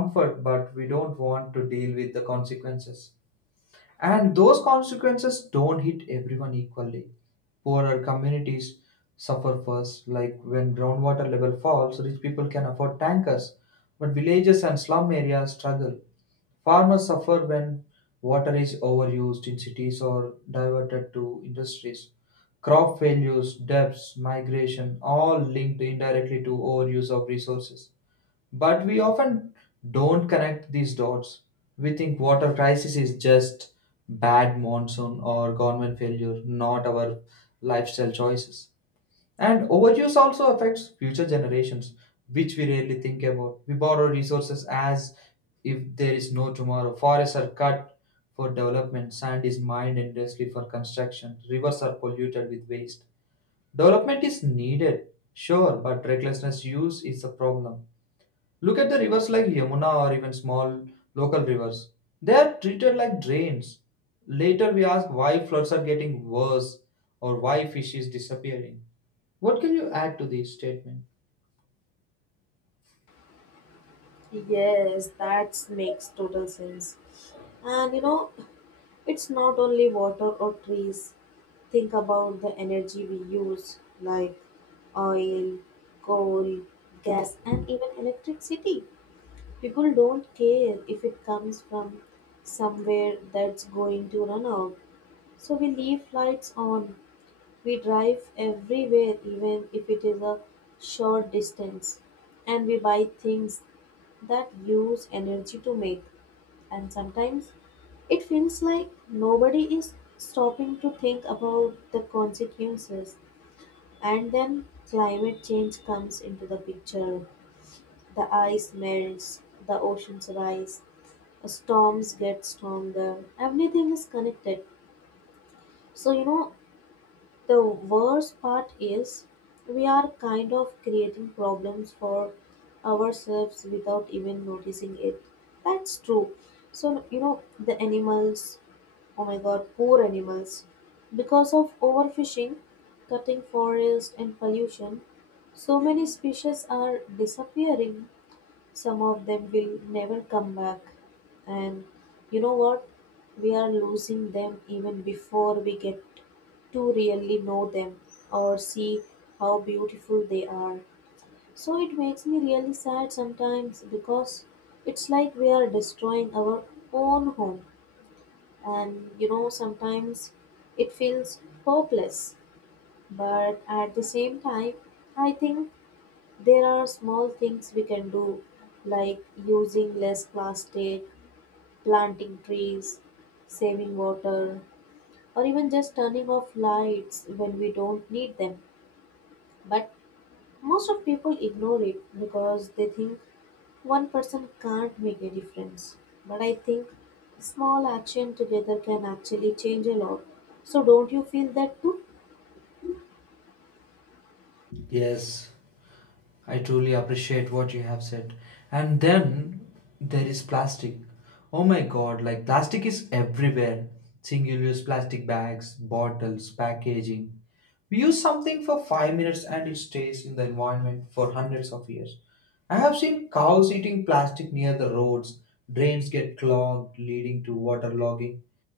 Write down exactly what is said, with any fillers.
comfort, but we don't want to deal with the consequences. And those consequences don't hit everyone equally. Poorer communities suffer first, like when groundwater level falls, rich people can afford tankers, but villages and slum areas struggle. Farmers suffer when water is overused in cities or diverted to industries. Crop failures, debts, migration, all linked indirectly to overuse of resources. But we often don't connect these dots. We think water crisis is just bad monsoon or government failure, not our lifestyle choices. And overuse also affects future generations, which we rarely think about. We borrow resources as if there is no tomorrow. Forests are cut for development, sand is mined endlessly for construction, rivers are polluted with waste. Development is needed, sure, but recklessness use is a problem. Look at the rivers like Yamuna or even small local rivers. They are treated like drains. Later, we ask why floods are getting worse or why fish is disappearing. What can you add to this statement? Yes, that makes total sense. And you know, it's not only water or trees. Think about the energy we use, like oil, coal, gas, and even electricity. People don't care if it comes from somewhere that's going to run out. So we leave lights on. We drive everywhere, even if it is a short distance. And we buy things that use energy to make. And sometimes it feels like nobody is stopping to think about the consequences. And then climate change comes into the picture. The ice melts, the oceans rise, storms get stronger, everything is connected. So, you know, the worst part is we are kind of creating problems for ourselves without even noticing it. That's true. So, you know, the animals, oh my god, poor animals, because of overfishing, cutting forest, and pollution, so many species are disappearing. Some of them will never come back. And you know what? We are losing them even before we get to really know them or see how beautiful they are. So it makes me really sad sometimes because it's like we are destroying our own home. And you know, sometimes it feels hopeless. But at the same time, I think there are small things we can do, like using less plastic, planting trees, saving water, or even just turning off lights when we don't need them. But most of people ignore it because they think one person can't make a difference. But I think small action together can actually change a lot. So don't you feel that too? Yes, I truly appreciate what you have said. And then there is plastic. Oh my god, like plastic is everywhere. Single use plastic bags, bottles, packaging. We use something for five minutes and it stays in the environment for hundreds of years. I have seen cows eating plastic near the roads. Drains get clogged, leading to waterlogging.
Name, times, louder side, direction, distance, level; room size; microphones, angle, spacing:
voice 1, 0.0-3.1 4.0-7.0 7.7-8.8 9.2-13.5 14.0-16.0 16.7-17.8 18.2-22.0 22.6-27.8 28.5-29.5 29.8-31.4 31.8-33.6 34.1-37.2 37.6-38.6 39.4-41.9 42.3-45.1 45.6-47.8 48.4-52.9 53.7-55.0 55.4-57.8 58.6-61.8 62.2-63.7 64.3-66.8 67.2-68.8 69.4-71.0 75.2-75.3 77.3-77.5 204.7-205.5 206.5-209.6 210.0-211.0 211.5-213.9 214.2-217.3 217.9-222.1 222.7-225.3 225.7-228.4, left 3 dB, 90° left, 0.8 m, -24 dB
voice 2, 74.3-77.3 77.6-78.5 79.1-81.0 81.7-84.3 84.9-85.6 86.0-86.6 87.0-88.8 89.6-92.0 92.5-94.7 95.4-97.0 97.6-100.4 100.8-101.9 102.5-103.6 104.2-106.0 106.7-107.5 108.1-113.1 113.6-113.7 113.9-114.6 114.9-117.3 117.6-117.8 118.2-120.8 121.4-124.6 125.9-126.5 127.5-129.2 129.7-132.3 132.8-135.1 135.6-136.3 136.7-138.6 139.2-140.6 141.1-142.6 143.1-145.0 145.5-148.1 148.8-150.9 151.5-151.8 152.3-152.8 153.4-156.0 156.7-158.0 158.3-159.0 159.4-160.8 161.6-164.4 164.8-167.7 168.6-170.3 170.8-172.3 173.1-174.8 175.2-175.7 176.4-181.0 181.8-183.0 183.5-184.6 185.3-188.6 189.6-189.8 190.6-193.2 193.8-196.0 196.2-196.9 197.4-201.9 202.8-203.0, left 4 dB, 60° left, 1.1 m, -26 dB
2.6 x 2.4 x 3.0 m
hypercardioid pair, 60°, 29 cm